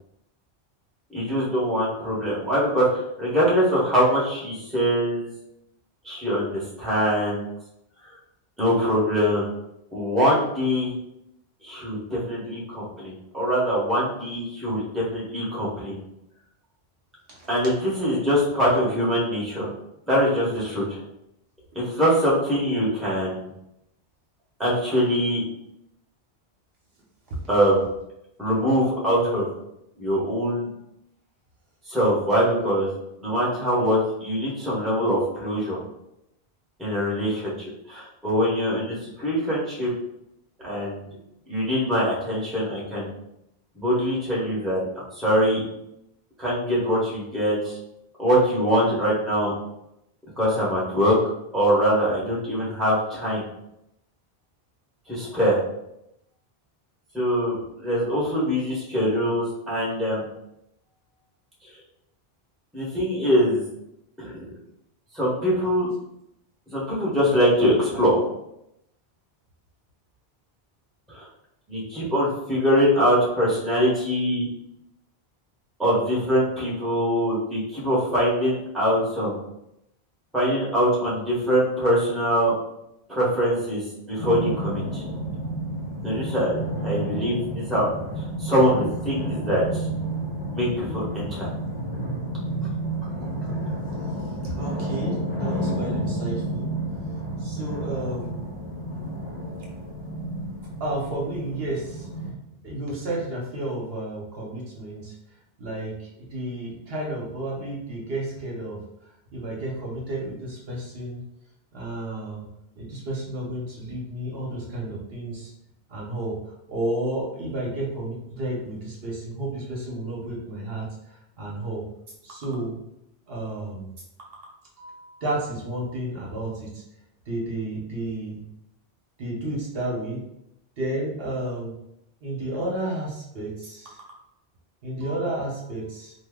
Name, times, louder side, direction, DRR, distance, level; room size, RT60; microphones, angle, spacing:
voice 1, 1.1-5.3 6.0-7.4 8.6-9.5 9.9-10.9 11.6-16.0 17.5-19.7 20.1-21.0 21.7-23.5 24.6-25.4 27.5-27.8 28.4-29.5 30.0-30.7 31.9-32.9 33.2-35.8 36.8-37.5 37.9-39.9 40.6-41.1 41.5-43.1 43.7-45.6 46.4-47.8 48.2-49.5 50.4-51.2 51.5-53.4 55.1-55.6 57.1-60.2 62.7-63.6 64.2-64.5 65.1-65.9 66.7-68.3 71.1-71.3 71.7-74.5 75.8-79.4 80.3-82.5 83.1-83.8 84.1-85.0 86.0-87.9 88.4-89.8 90.5-91.5, equal, ahead, -7 dB, 0.9 m, -23 dB
sound 1, 84.2-102.3, right 1 dB, 50° left, 0.7 m, -31 dB
voice 2, 94.4-96.7 97.4-98.4 100.8-102.1 102.6-105.1 105.6-108.8 109.3-111.2 111.7-112.4 112.8-115.5 115.9-116.4 116.7-121.8 122.2-122.8 123.3-123.9 124.8-126.8 127.3-128.4 129.2-130.2 130.8-131.7 132.2-134.0 134.8-136.1, right 1 dB, 65° right, -3 dB, 1.0 m, -31 dB
2.7 x 2.2 x 3.5 m, 0.82 s
omnidirectional pair, 1.1 m